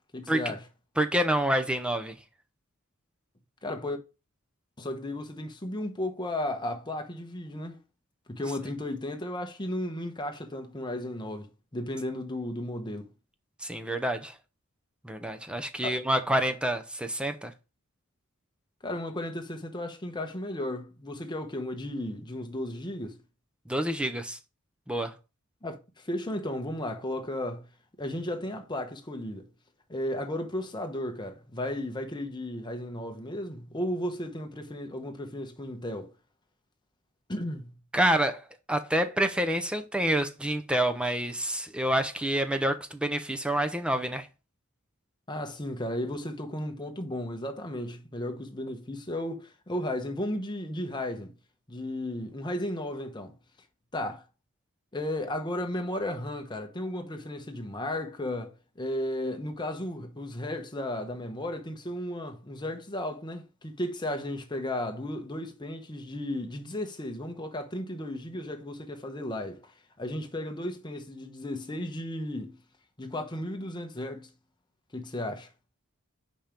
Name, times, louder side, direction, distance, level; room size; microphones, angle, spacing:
voice 1, 0.1-0.6 3.6-4.0 4.8-7.8 8.3-13.1 15.8-16.0 18.8-23.2 25.6-27.7 28.0-29.5 29.9-36.1 37.3-37.7 45.3-51.3 51.7-53.3 53.9-54.2 54.9-72.6 73.0-74.3 74.9-75.5, left 1 dB, 20° left, 1.0 m, -34 dB
voice 2, 1.0-2.2 13.6-14.3 15.0-17.5 23.7-24.4 24.9-25.1 37.9-38.4 38.7-44.3, right 1 dB, 5° right, 0.6 m, -27 dB
5.4 x 5.2 x 4.4 m
head